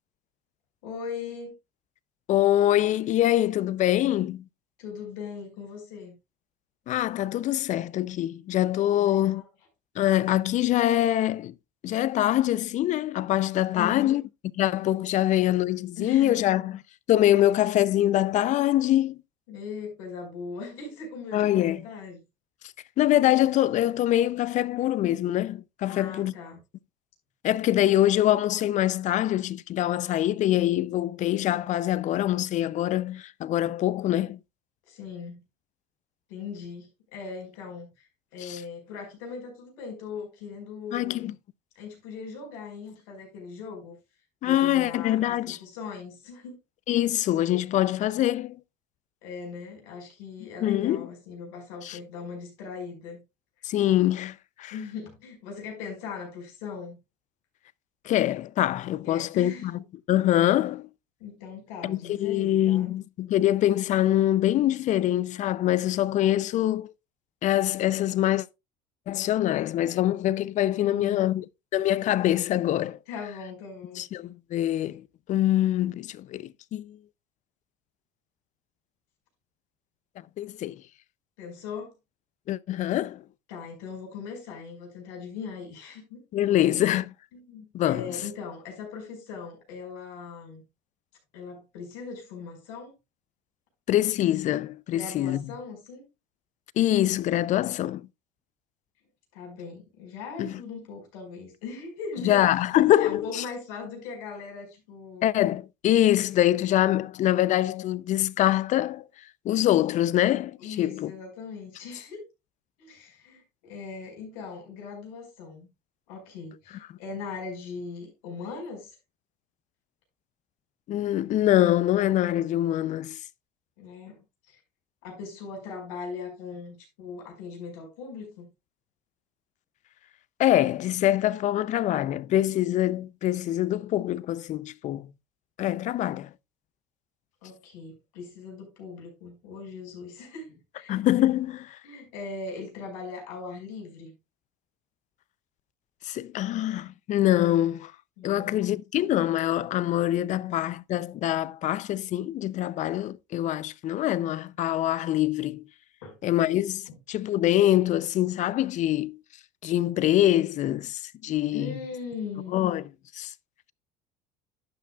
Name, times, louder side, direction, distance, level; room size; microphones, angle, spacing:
voice 1, 0.8-1.5 4.8-6.1 9.0-9.4 13.7-14.2 16.0-16.4 19.5-22.2 25.9-26.6 34.9-35.4 36.3-41.3 41.7-44.0 44.4-46.6 49.2-53.2 53.6-53.7 54.7-57.0 59.0-59.8 61.2-62.9 70.8-71.3 73.1-74.0 81.4-81.9 83.5-86.2 86.5-87.0 87.3-90.6 91.3-93.0 94.9-96.0 99.3-105.3 110.6-112.2 112.8-115.7 116.1-119.0 123.8-124.6 125.0-128.5 137.4-141.0 141.8-144.1 148.2-148.6 156.0-156.1 156.9-157.0 161.5-162.8, left 5 dB, 90° left, 5.1 m, -39 dB
voice 2, 2.3-4.4 6.9-9.4 10.0-11.5 11.8-14.2 14.6-16.8 17.1-19.2 21.3-21.8 23.0-26.3 27.4-34.4 38.4-38.6 40.9-41.3 44.4-45.6 46.9-48.6 50.6-51.1 51.8-52.0 53.6-54.7 58.0-59.7 60.1-60.9 61.8-66.9 67.4-68.5 69.1-71.4 71.7-73.0 74.0-77.0 80.4-80.8 82.5-83.2 86.3-87.0 87.7-88.2 93.9-95.4 96.8-98.1 100.4-100.6 102.2-103.4 105.2-109.1 109.4-111.1 120.9-123.2 130.4-135.1 135.6-136.3 140.9-141.8 146.0-147.9 148.2-155.6 156.2-159.2 159.6-161.8 162.5-162.8 163.2-163.3, left 13 dB, 45° left, 0.5 m, -24 dB
11.5 x 8.4 x 2.3 m
cardioid pair, 115°, 17 cm